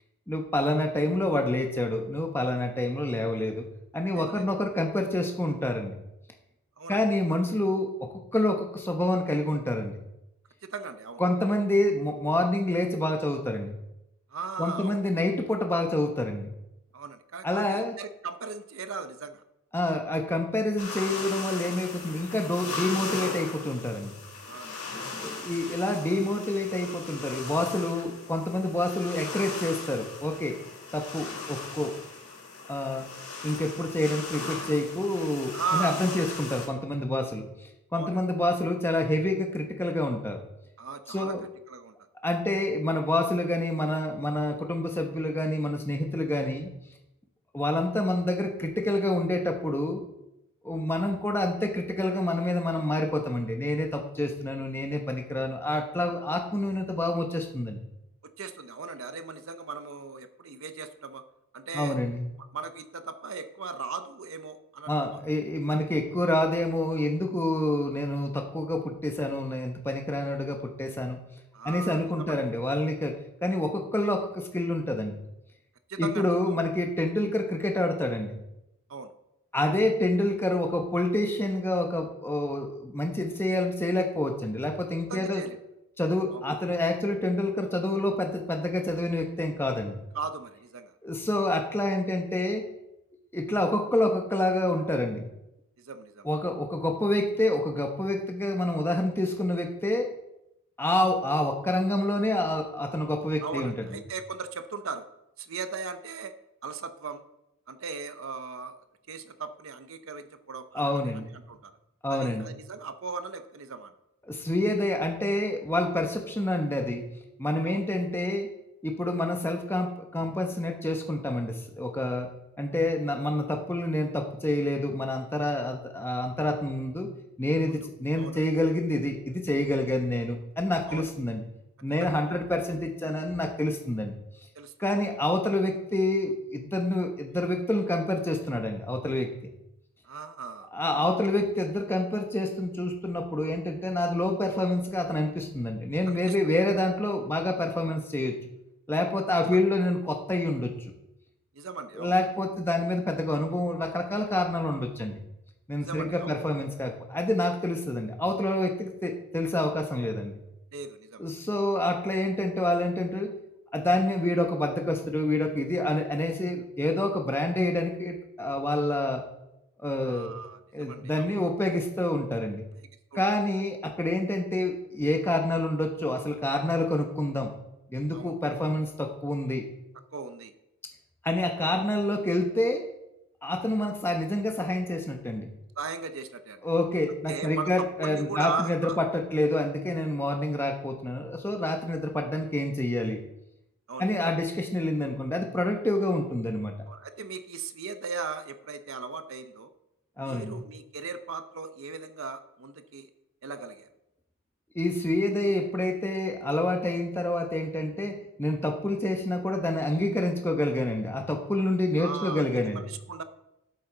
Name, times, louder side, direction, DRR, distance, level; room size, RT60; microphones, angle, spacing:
voice 1, 0.3-3.7 3.9-6.0 6.9-10.0 11.2-13.8 14.6-16.5 17.4-17.9 19.7-24.2 25.2-30.6 30.9-31.9 32.7-33.1 33.4-37.5 37.9-40.4 41.1-41.4 42.2-46.7 47.5-50.0 50.6-57.8 61.7-62.2 64.9-71.2 71.6-73.1 73.4-75.2 76.0-78.4 79.5-85.4 86.0-90.0 91.0-92.6 93.3-95.3 96.2-100.1 100.8-104.0 110.7-111.3 112.0-112.5 114.3-117.0 117.4-118.5 118.8-122.3 122.6-127.1 127.4-131.4 131.8-134.2 134.8-139.5 140.7-148.3 148.9-150.7 152.0-155.2 155.7-160.4 161.2-163.3 163.7-169.2 169.8-170.3 170.7-172.7 173.1-177.5 177.9-179.6 181.2-182.8 183.4-185.5 186.6-193.2 194.0-196.7 200.2-200.6 204.7-212.8, left 1 dB, 10° left, 3 dB, 1.1 m, -28 dB
voice 2, 4.1-4.5 6.8-7.0 10.6-11.2 14.3-15.0 16.9-19.4 24.4-25.0 25.4-25.5 35.5-36.3 37.9-38.2 40.8-41.4 41.7-42.0 58.4-61.2 61.5-62.0 62.4-65.2 71.5-72.4 75.9-76.6 78.9-79.1 85.1-85.6 86.3-86.4 90.1-90.9 95.8-96.3 103.4-105.1 105.4-106.3 106.6-107.2 107.7-108.8 109.1-111.7 112.1-113.9 117.6-117.8 127.7-127.9 128.2-128.4 130.9-131.1 132.0-132.4 134.5-134.7 135.1-135.2 140.0-141.1 146.1-146.3 149.4-149.6 151.5-152.1 155.8-156.3 160.7-161.3 169.9-171.4 173.1-173.2 178.1-178.3 180.1-180.5 185.8-186.6 187.3-189.0 193.9-194.1 196.9-199.7 200.2-203.1 203.4-203.9 212.0-213.2, right 5 dB, 65° right, 10 dB, 0.7 m, -37 dB
sound 1, 20.8-36.7, left 4 dB, 85° left, 3.3 m, -38 dB
11.0 x 8.0 x 4.0 m, 0.86 s
head